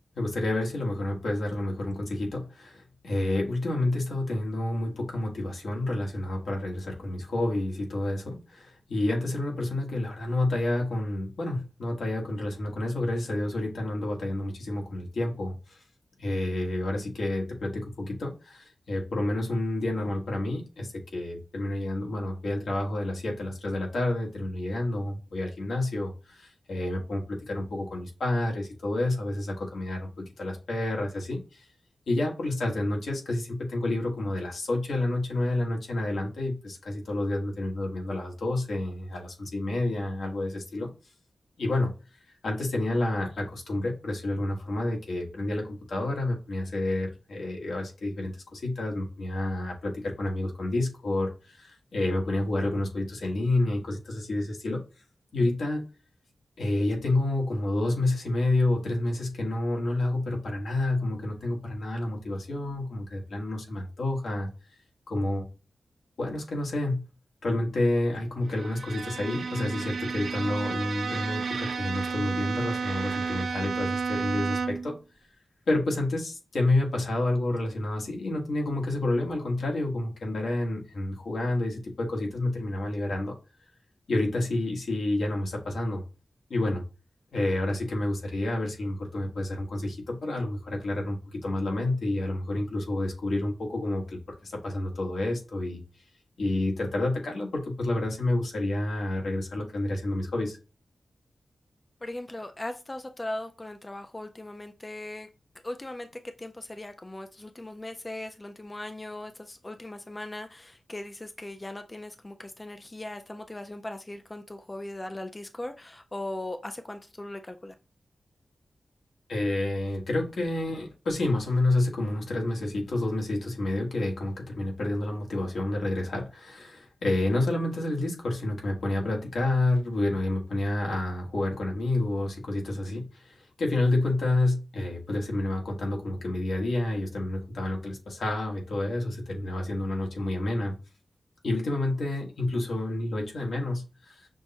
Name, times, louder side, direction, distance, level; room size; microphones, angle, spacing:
voice 1, 0.1-15.8 16.2-31.7 32.1-40.9 41.6-41.9 42.4-54.8 55.3-55.9 56.6-64.5 65.1-65.4 66.2-67.0 67.4-75.0 75.7-83.4 84.1-86.0 86.5-86.8 87.3-95.8 96.4-100.6 119.3-140.8 141.4-144.3, left 2 dB, 85° left, 1.3 m, -29 dB
Bowed string instrument, 68.5-75.0, right 5 dB, 75° right, 0.3 m, -32 dB
voice 2, 102.0-105.3 105.6-106.1 106.4-117.7, left 1 dB, 20° left, 0.3 m, -39 dB
6.1 x 2.1 x 2.7 m
wide cardioid pair, 175°, 0 cm